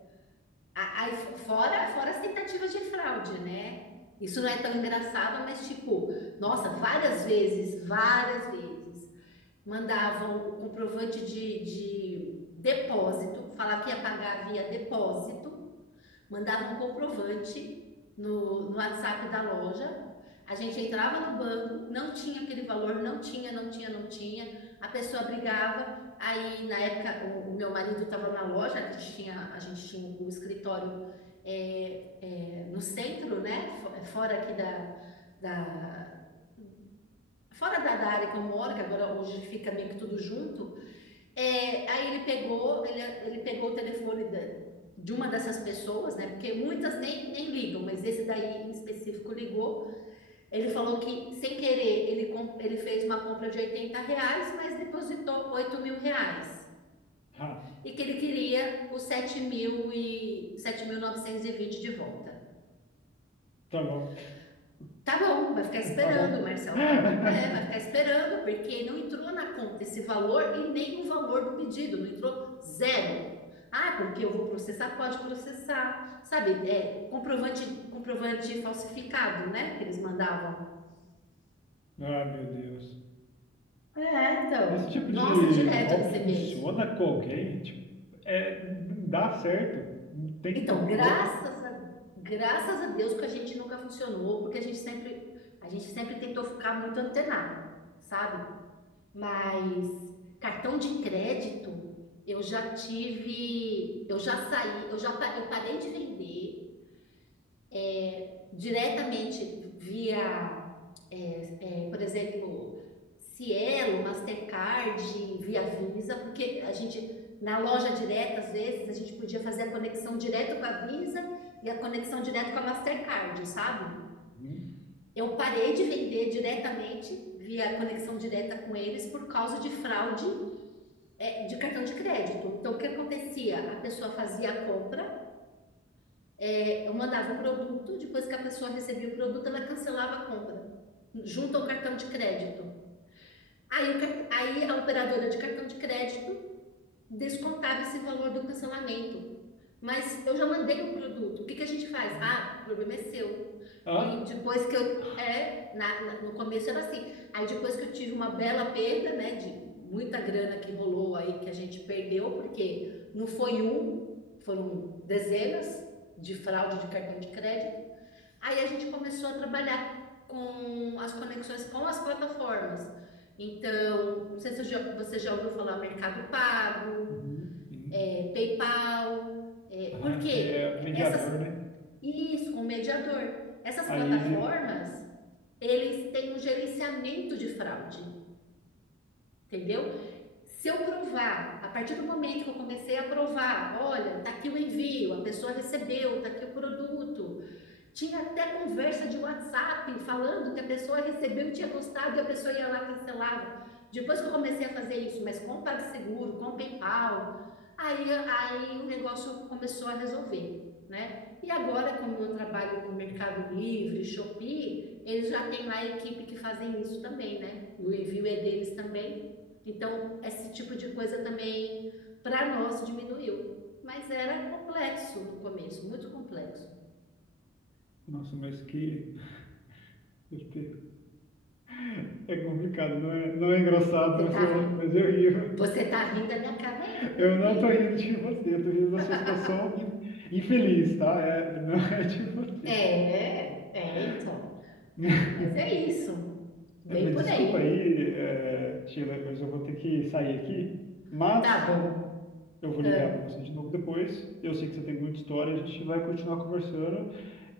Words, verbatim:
A- Aí, fora, fora as tentativas de fraude, né? Isso não é tão engraçado, mas tipo, nossa, várias vezes, várias vezes, mandavam o comprovante de, de depósito, falava que ia pagar via depósito, mandavam um comprovante no, no WhatsApp da loja. A gente entrava no banco, não tinha aquele valor, não tinha, não tinha, não tinha. A pessoa brigava. Aí, na época, o, o meu marido estava na loja, a gente tinha, a gente tinha um escritório é, é, no centro, né? Fora aqui da, da fora da, da área que eu moro, que agora hoje fica meio que tudo junto. É, aí ele pegou, ele, ele pegou o telefone da, de uma dessas pessoas, né? Porque muitas nem, nem ligam, mas esse daí em específico ligou. Ele falou que, sem querer, ele, ele fez uma compra de oitenta reais, mas depositou oito mil reais. Ah. E que ele queria os sete mil novecentos e vinte de volta. Tá bom. Tá bom, vai ficar esperando, tá, Marcelo. É, vai ficar esperando, porque não entrou na conta esse valor e nem o valor do pedido, não entrou zero. Ah, porque eu vou processar, pode processar. Sabe, é, comprovante, comprovante falsificado, né, que eles mandavam. Ah, meu Deus. É, então. Esse tipo de nossa, direto receber. Funciona com alguém, tipo, é, não dá certo. Tem então, que... graças a, graças a Deus que a gente nunca funcionou, porque a gente sempre, a gente sempre tentou ficar muito antenado, sabe? Mas cartão de crédito, eu já tive, eu já saí, eu já eu parei de vender é, diretamente via, é, é, por exemplo, Cielo, Mastercard, via Visa, porque a gente, na loja direta, às vezes, a gente podia fazer a conexão direto com a Visa e a conexão direto com a Mastercard, sabe? Hum. Eu parei de vender diretamente via conexão direta com eles por causa de fraude é, de cartão de crédito. Então, o que acontecia? A pessoa fazia a compra, é, eu mandava o produto, depois que a pessoa recebia o produto, ela cancelava a compra, junto ao cartão de crédito. Aí, o, aí a operadora de cartão de crédito descontava esse valor do cancelamento. Mas eu já mandei o produto, o que, que a gente faz? Ah, o problema é seu. Ah. E depois que eu, é, na, na, no começo era assim, aí depois que eu tive uma bela perda, né, de muita grana que rolou aí, que a gente perdeu, porque não foi um, foram dezenas de fraude de cartão de crédito, aí a gente começou a trabalhar com as conexões com as plataformas. Então, não sei se você já ouviu falar Mercado Pago, uhum. é, PayPal, é, ah, porque é mediador, essas, né? Isso, com mediador. Essas aí, plataformas, eles têm um gerenciamento de fraude, entendeu? Se eu provar, a partir do momento que eu comecei a provar, olha, tá aqui o envio, a pessoa recebeu, tá aqui o produto, tinha até conversa de WhatsApp falando que a pessoa recebeu e tinha gostado e a pessoa ia lá e cancelava. Depois que eu comecei a fazer isso, mas com o PagSeguro, com o PayPal, aí, aí o negócio começou a resolver, né? E agora, como eu trabalho no Mercado Livre, Shopee, eles já têm lá a equipe que fazem isso também, né? O envio é deles também. Então, esse tipo de coisa também, para nós, diminuiu. Mas era complexo no começo, muito complexo. Nossa, mas que... É complicado, não é, não é engraçado, tá, mas eu rio. Você tá rindo da minha cara? Eu não tô rindo de você, eu tô rindo da sua situação infeliz, tá? É, não é de você. É, é, então. Mas é isso. Bem por aí. Desculpa aí, é, Sheila, mas eu vou ter que sair aqui. Mas tá bom. Eu vou ligar é. para você de novo depois. Eu sei que você tem muita história, a gente vai continuar conversando.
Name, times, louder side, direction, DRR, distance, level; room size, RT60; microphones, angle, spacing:
voice 1, 0.7-3.7 4.2-9.0 9.7-15.6 16.3-17.7 18.2-20.0 20.5-24.5 24.8-25.9 26.2-31.0 31.4-34.9 35.4-36.2 36.6-36.7 37.5-41.0 41.4-44.7 45.0-49.8 50.5-56.4 57.8-62.4 64.3-64.4 65.1-72.4 72.6-73.2 73.7-75.9 76.3-80.6 83.9-86.5 90.5-91.9 92.2-95.2 95.6-97.6 98.1-98.4 99.1-99.9 100.4-101.9 102.3-106.5 107.7-108.2 108.5-110.7 111.1-112.7 113.4-117.1 117.4-121.3 121.6-124.0 125.2-130.4 131.2-135.1 136.4-140.6 141.1-142.7 143.2-143.3 143.7-146.4 147.1-149.2 149.8-153.4 153.9-154.9 155.2-162.8 163.1-163.9 164.4-165.7 166.2-167.7 168.4-169.8 170.3-172.8 173.4-177.1 177.9-179.3 179.7-181.2 182.0-183.4 183.6-184.9 185.6-188.1 189.5-190.1 190.6-197.3 197.9-203.5 203.9-207.3 207.8-210.5 210.9-211.1 211.4-214.8 215.0-219.2 219.6-221.8 222.2-223.5 223.8-226.5 234.2-234.8 235.5-237.8 239.0-239.5 242.6-244.4 245.3-246.2 246.8-247.6 251.4-251.9 252.8-253.1, left 2 dB, 75° left, -1 dB, 2.9 m, -32 dB
voice 2, 63.7-64.3 66.0-66.3 66.7-67.6 82.0-82.8 84.7-84.8 85.1-87.6 88.2-89.8 90.1-91.2 124.4-124.6 152.1-152.3 153.9-154.1 177.2-177.4 177.7-177.9 179.9-181.5 183.9-184.4 228.1-229.4 230.5-230.6 231.7-232.0 232.3-235.5 236.8-242.7 243.9-244.2 245.0-245.5 246.9-250.7 251.1-251.4 252.6-253.1 253.5-257.2, equal, 35° left, 2 dB, 1.7 m, -29 dB
16.0 x 12.0 x 4.3 m, 1.2 s
head